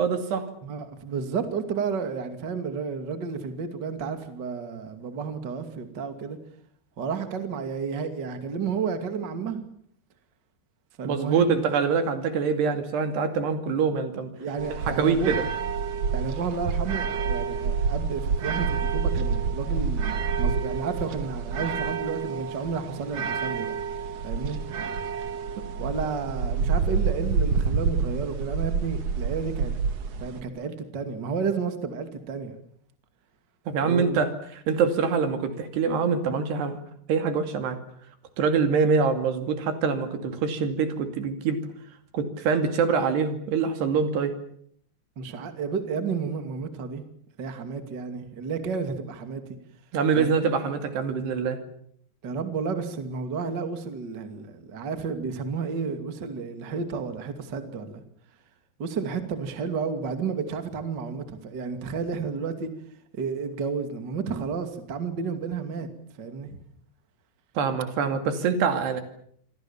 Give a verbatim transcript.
هو ده الصح. ما- بالظبط، قلت بقى يعني فاهم الر- الراجل اللي في البيت وكده، انت عارف ب- باباها متوفي وبتاع وكده، وراح اكلم ع- يا يا- يا هكلمه هو، يا هكلم عمها. مظبوط. فالمهم، انت خلي بالك عداك العيب يعني بصراحه، انت قعدت معاهم كلهم يعني، انت يعني يعني الحكاويك ابوها كده. يعني ابوها الله يرحمه، يعني قبل في واحد في الخطوبه كان راجل مظ- يعني عارف لو كان عايش لحد دلوقتي ما كانش عمري حصل لي اللي حصل لي ده، فاهمني؟ وانا مش عارف ايه اللي ايه اللي خلاهم يتغيروا كده. انا يا ابني العيله دي كانت فاهم، كانت عيلتي التانية، ما هو لازم اصلا تبقى عيلتي التانية. طب يا عم انت، و... انت بصراحه لما كنت تحكي لي معاهم انت ما عملتش حاجه، اي حاجه وحشه معاك. كنت راجل مية مية على المظبوط، حتى لما كنت بتخش البيت كنت بتجيب، كنت فاهم بتشبرق عليهم. ايه اللي حصل لهم طيب؟ مش ع... يا, ب... يا ابني مام- مامتها دي اللي هي حماتي، يعني اللي هي كانت هتبقى حماتي. يا عم باذن الله كانت، تبقى حماتك يا عم باذن الله. يا رب والله. بس الموضوع لا وصل ل- ل- عارف بيسموها ايه، وصل ل- لحيطه ولا حيطه سد ولا، وصل لحته مش حلوه قوي. وبعدين ما بقتش عارفه اتعامل مع مامتها. ف- يعني تخيل احنا دلوقتي إيه، اتجوزنا، مامتها خلاص التعامل بيني وبينها مات، فاهمني؟ فاهمك فاهمك، بس انت يعني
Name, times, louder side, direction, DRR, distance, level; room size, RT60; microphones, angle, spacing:
voice 1, 0.0-0.5 11.0-14.4 14.9-15.4 33.7-34.3 34.7-36.8 37.1-37.8 38.4-41.6 42.1-44.4 49.9-51.6 67.6-69.0, right 5 dB, 75° right, 8 dB, 4.6 m, -24 dB
voice 2, 0.6-6.4 7.0-9.6 11.0-11.6 14.4-15.3 16.1-23.8 24.2-24.6 25.8-29.7 30.2-32.5 33.8-34.3 45.2-47.0 47.4-49.6 50.1-50.3 52.2-58.0 58.8-62.7 63.1-65.9 66.2-66.6, right 5 dB, 30° right, 8 dB, 2.4 m, -31 dB
sound 1, 14.6-30.4, right 5 dB, 50° right, 2.2 m, -28 dB
28.0 x 24.0 x 7.3 m, 0.66 s
omnidirectional pair, 4.9 m